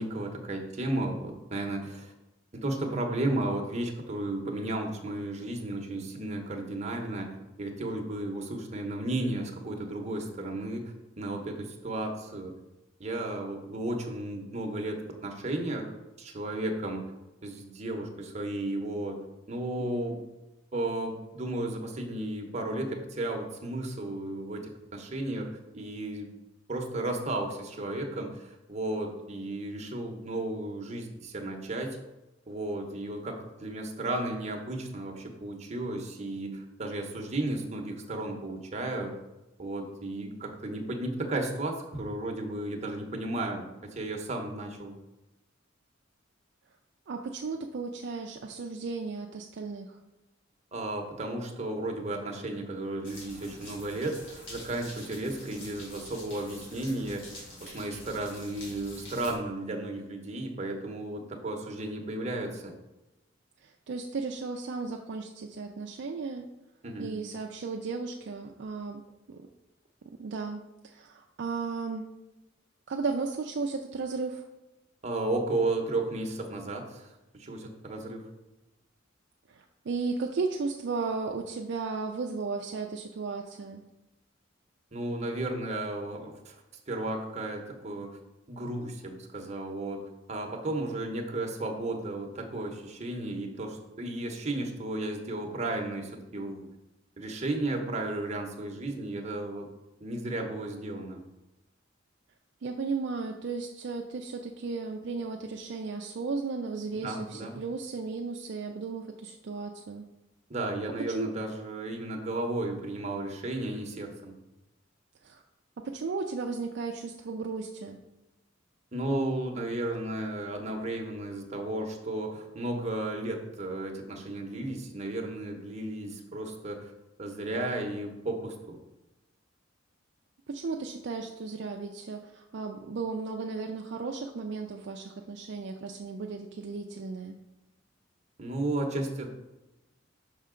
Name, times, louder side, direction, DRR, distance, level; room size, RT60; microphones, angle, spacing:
voice 1, 0.0-2.1 2.5-12.5 13.0-15.9 16.2-17.0 17.4-19.2 19.5-20.2 20.7-26.3 26.7-32.0 32.5-39.2 39.6-43.7 44.0-45.0 50.7-62.7 66.8-67.1 75.0-77.1 77.3-78.2 84.9-86.5 86.9-88.2 88.5-96.7 97.2-99.7 100.0-101.2 106.9-107.6 110.5-114.3 118.9-126.9 127.2-128.8 138.4-139.3, right 2 dB, 35° right, 2 dB, 0.9 m, -34 dB
voice 2, 19.8-20.2 47.1-50.0 63.6-66.4 67.0-69.0 69.3-69.4 70.2-72.1 72.9-74.4 79.5-83.8 102.6-110.1 111.1-111.3 115.2-115.4 115.8-118.0 130.5-137.4, right 4 dB, 60° right, 2 dB, 0.4 m, -35 dB
sound 1, 53.0-59.3, left 1 dB, 75° left, 2.0 m, -46 dB
5.6 x 5.4 x 3.7 m, 0.99 s
head